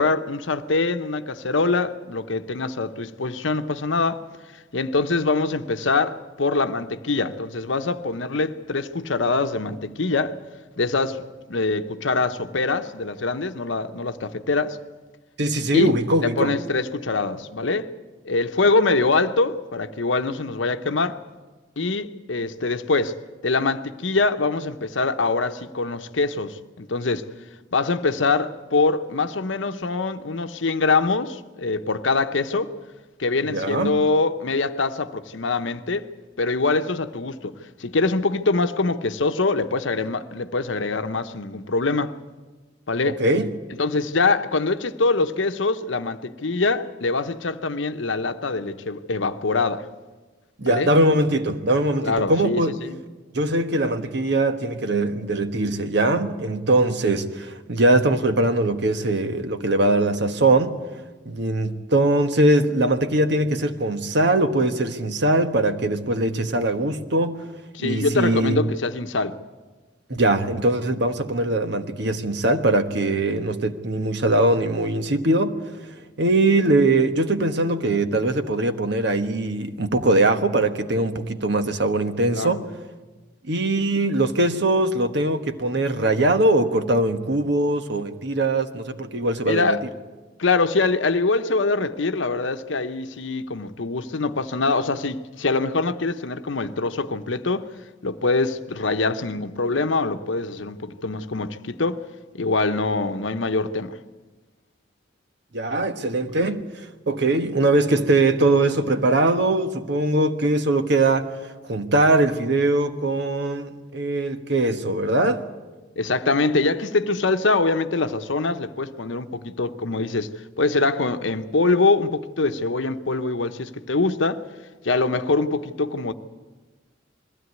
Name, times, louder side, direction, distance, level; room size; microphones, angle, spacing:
voice 1, 0.0-4.2 4.7-10.4 10.8-11.2 11.5-14.8 15.7-15.9 16.2-17.9 18.2-21.2 21.8-23.2 23.4-27.3 27.7-32.7 33.2-36.0 36.4-37.5 37.8-42.1 42.9-43.2 43.8-49.9 50.7-50.9 52.0-53.0 67.7-69.4 82.3-82.6 89.4-89.8 90.4-97.7 98.0-102.0 102.3-104.0 106.3-106.6 116.0-120.3 120.6-124.4 124.8-126.1, left 3 dB, 75° left, 0.9 m, -24 dB
voice 2, 15.4-16.5 33.5-34.0 43.0-43.5 50.6-52.7 53.3-60.8 61.2-67.4 67.8-68.6 70.1-75.6 76.2-82.6 83.5-89.8 105.5-111.3 111.6-115.4, right 2 dB, 60° right, 1.3 m, -21 dB
21.5 x 16.0 x 9.5 m
head